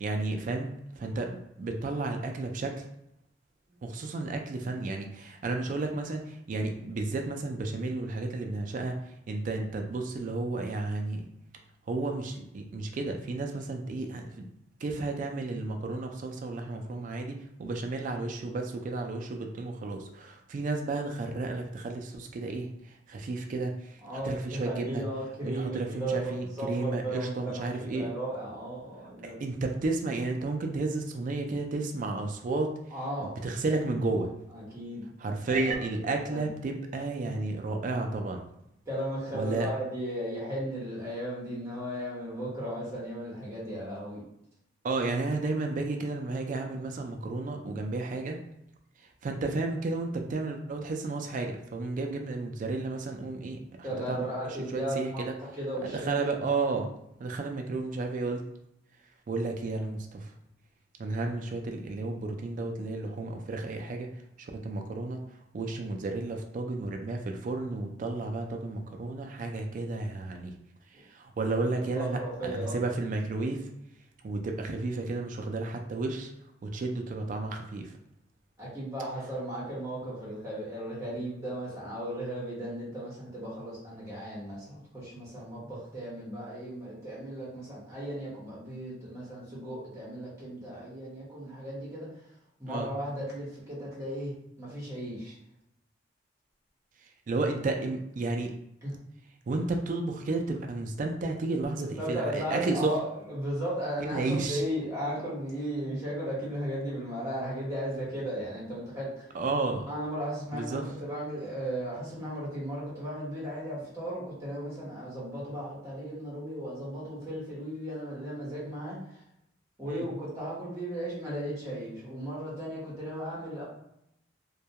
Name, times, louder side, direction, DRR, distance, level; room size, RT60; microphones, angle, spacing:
voice 1, 0.0-2.8 3.8-11.3 11.9-14.5 14.8-25.1 25.4-28.1 29.2-32.8 33.4-34.3 35.2-38.4 39.3-39.7 44.8-48.4 49.2-55.3 55.9-56.9 57.2-58.4 59.3-60.3 61.0-64.1 64.4-65.2 65.5-70.5 70.9-73.7 74.2-76.3 76.6-77.9 92.7-92.9 97.3-98.5 99.5-103.0 104.0-104.6 109.3-109.9 110.5-110.9 119.9-120.1, right 3 dB, 45° right, 3 dB, 0.3 m, -32 dB
voice 2, 24.0-24.3 24.6-29.4 32.9-33.3 34.5-35.1 35.5-36.5 38.9-44.2 53.6-55.2 55.6-56.4 71.9-72.8 78.6-92.1 92.6-95.3 98.8-98.9 101.7-109.3 109.9-119.0 119.8-123.6, right 1 dB, 15° right, -7 dB, 1.0 m, -36 dB
2.2 x 2.2 x 2.8 m, 0.79 s
head